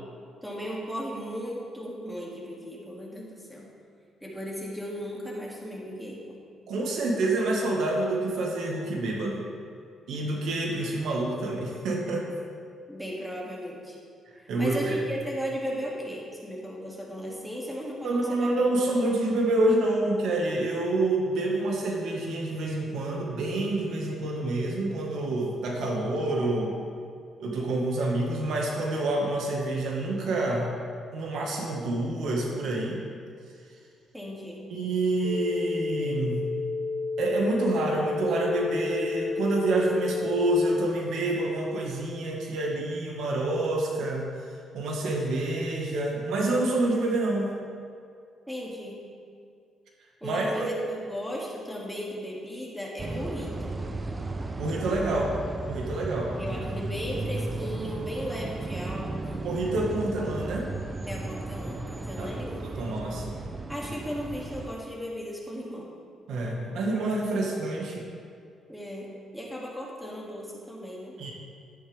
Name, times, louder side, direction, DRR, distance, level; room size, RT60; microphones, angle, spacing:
voice 1, 0.4-3.7 4.2-6.4 12.9-14.0 14.4-18.8 34.1-34.7 48.5-49.0 50.2-53.8 56.4-59.5 61.1-62.6 63.7-65.9 68.7-71.2, equal, ahead, -4 dB, 2.6 m, -36 dB
voice 2, 6.7-9.4 10.1-12.3 14.5-15.0 18.0-26.8 27.4-30.7 31.1-33.0 34.7-36.5 37.2-44.3 44.7-47.5 50.2-50.7 54.6-55.4 55.6-56.3 59.4-60.7 62.2-62.3 62.6-63.4 66.3-68.1 71.2-71.3, right 2 dB, 75° right, -1 dB, 1.7 m, -27 dB
sound 1, 35.2-40.8, left 4 dB, 85° left, 0.9 m, -31 dB
sound 2, 53.0-64.7, right 2 dB, 25° right, 0.7 m, -35 dB
11.5 x 10.0 x 3.5 m, 2.3 s
cardioid pair, 90°, 0 cm